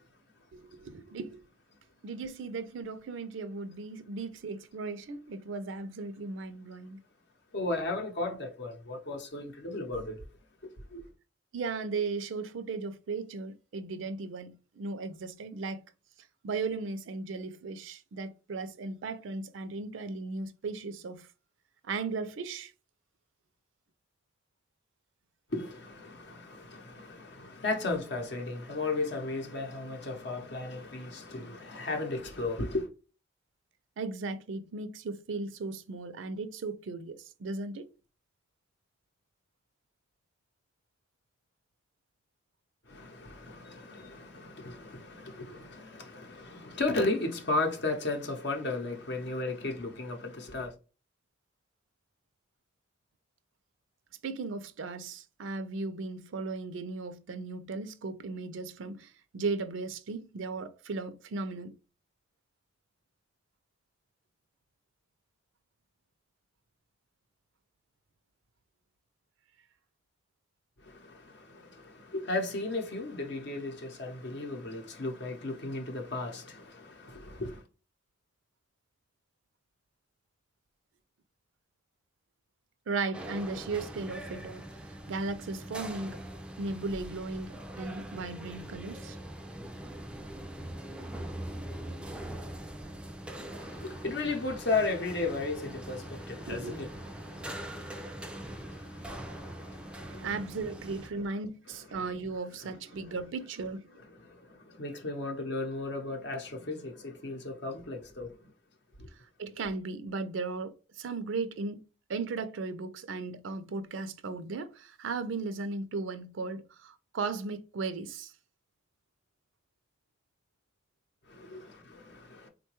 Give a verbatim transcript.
Did, did you see that new documentary about deep, deep sea exploration? It was absolutely mind blowing. Oh, I haven't caught that one. What was so incredible about it? Yeah, they showed footage of creature it didn't even know existed, like bioluminescent jellyfish that plus in patterns and entirely new species of anglerfish. That sounds fascinating. I'm always amazed by how much of our planet we still haven't explored. Exactly, it makes you feel so small and it's so curious, doesn't it? Totally, it sparks that sense of wonder like when you were a kid looking up at the stars. Speaking of stars, have you been following any of the new telescope images from J W S T? They are philo- phenomenal. I've seen a few. The detail is just unbelievable. It's look like looking into the past. Right, and the sheer scale of it all. Galaxies forming, nebulae glowing in vibrant colors. It really puts our everyday worries into perspective, doesn't it? Absolutely, it reminds uh, you of such bigger picture. Makes me want to learn more about astrophysics. It feels so complex though. It can be, but there are some great in- introductory books and uh, podcasts out there. I have been listening to one called Cosmic Queries.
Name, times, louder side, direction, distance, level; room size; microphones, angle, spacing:
voice 1, 0.5-1.4 2.0-7.0 11.5-15.8 16.4-21.3 21.8-22.7 34.0-37.9 54.2-61.7 82.9-86.2 86.6-89.2 96.4-96.8 100.0-103.9 109.4-111.8 112.1-118.3, right 3 dB, 75° right, 0.4 m, -36 dB
voice 2, 7.5-10.2 10.9-11.0 25.5-32.9 42.9-50.7 70.8-77.6 93.5-100.3 104.1-108.5 121.3-122.5, left 2 dB, 60° left, 0.7 m, -35 dB
sound 1, 83.1-101.1, right 1 dB, 5° right, 0.3 m, -42 dB
3.7 x 2.2 x 2.9 m
head